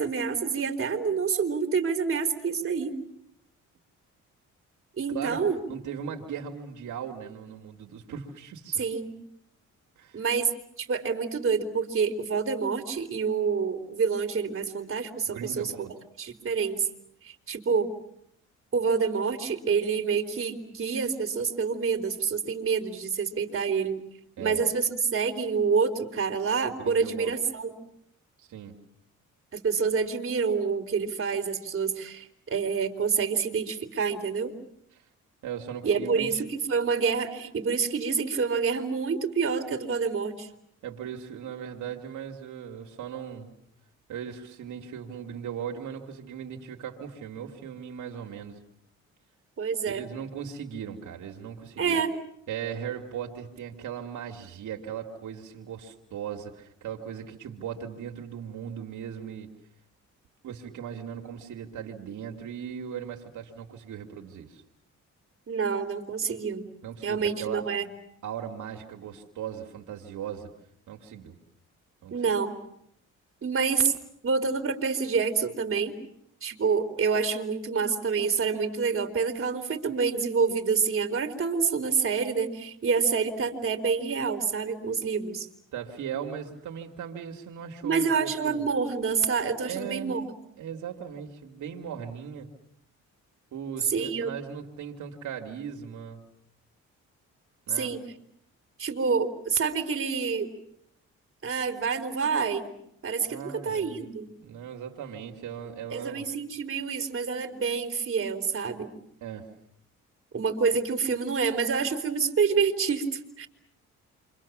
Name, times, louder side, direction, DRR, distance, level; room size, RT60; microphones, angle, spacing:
voice 1, 0.0-3.0 5.0-5.6 8.8-9.1 10.1-10.5 10.8-15.7 16.2-16.9 17.2-17.9 18.7-24.0 24.4-27.7 29.5-34.5 35.8-40.5 49.6-50.0 51.8-52.1 65.5-66.7 67.0-67.9 72.1-72.6 73.4-73.9 74.2-75.9 76.4-85.5 87.8-90.3 93.9-94.3 97.7-98.0 98.8-100.5 101.4-102.7 103.0-104.3 105.9-108.9 110.3-113.5, right 5 dB, 45° right, 5 dB, 3.7 m, -27 dB
voice 2, 5.7-8.8 10.0-10.2 15.2-15.9 24.4-24.6 26.8-27.3 28.4-28.8 34.9-35.1 35.4-36.5 40.8-43.5 44.1-48.6 49.9-52.0 52.5-59.5 60.4-64.6 66.8-67.6 68.2-70.5 70.9-71.4 72.0-72.2 85.7-88.7 89.6-90.2 90.6-92.5 93.5-96.2 97.7-97.9 103.3-104.1 104.4-106.3 109.2-109.5, right 8 dB, 75° right, 1 dB, 2.6 m, -38 dB
29.0 x 25.0 x 7.4 m, 0.73 s
cardioid pair, 90°, 30 cm